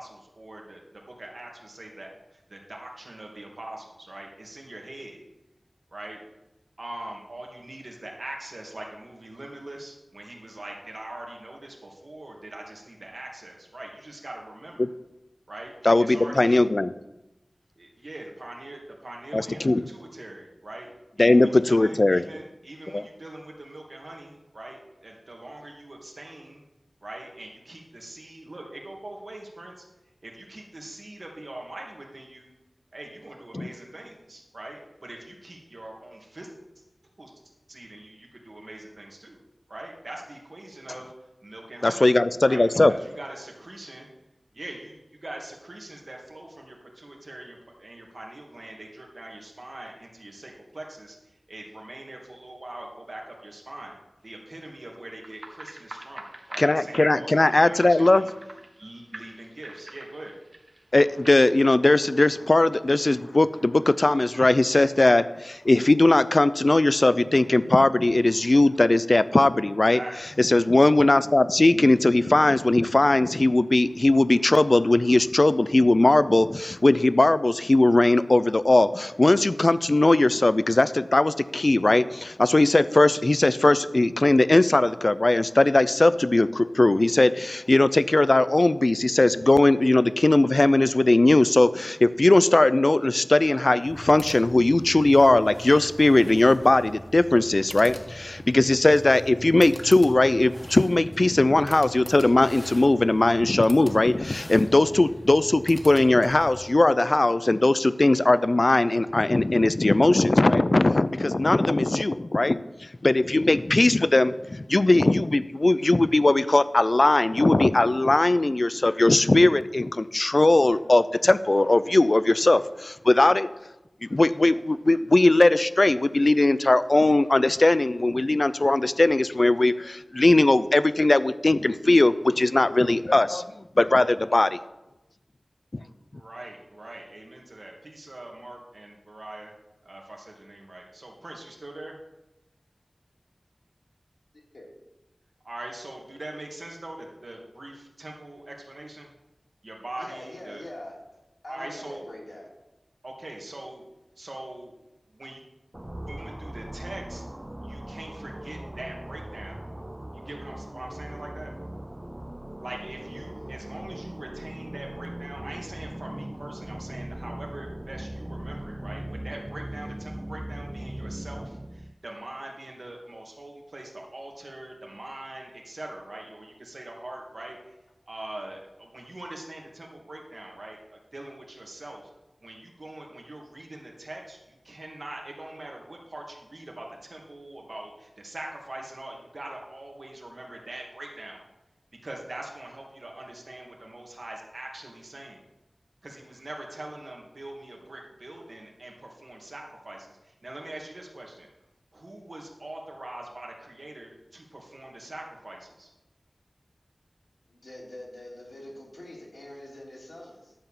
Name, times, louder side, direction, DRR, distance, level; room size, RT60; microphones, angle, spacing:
voice 1, 0.0-5.2 5.9-6.2 6.8-14.9 15.5-15.7 16.0-16.7 17.8-26.6 27.0-29.8 30.2-32.5 32.9-36.5 37.2-37.3 37.7-39.4 39.7-41.1 41.4-42.0 42.4-44.1 44.5-51.2 51.5-54.0 54.2-58.3 58.8-60.3 69.9-70.3 135.8-135.9 136.1-139.5 139.8-142.0 145.4-149.1 149.6-150.7 151.5-152.0 153.0-153.9 154.2-154.7 155.1-155.4 156.1-157.2 157.6-159.7 160.1-161.5 162.6-177.6 178.1-182.0 182.4-191.5 192.0-195.4 196.0-201.5 201.9-205.9, right 1 dB, 65° right, 0 dB, 2.2 m, -42 dB
voice 2, 15.8-16.9 19.3-19.8 21.2-22.2 22.9-23.0 33.5-33.7 41.8-42.9 56.6-58.2 60.9-70.0 70.4-123.5 124.0-134.6 135.7-135.8, left 2 dB, 50° left, 15 dB, 0.4 m, -19 dB
sound 1, 55.2-58.9 59.1-61.3, right 1 dB, 50° right, 1.3 m, -44 dB
Computer Mouse, 93.8-106.8, equal, 5° left, 1.7 m, -42 dB
voice 3, 150.0-151.0 151.4-152.5 207.5-210.5, left 1 dB, 75° left, -4 dB, 3.2 m, -43 dB
sound 2, 155.7-171.9, right 1 dB, 20° right, 0.4 m, -39 dB
11.0 x 4.7 x 7.3 m, 0.98 s
wide cardioid pair, 45°, 0 cm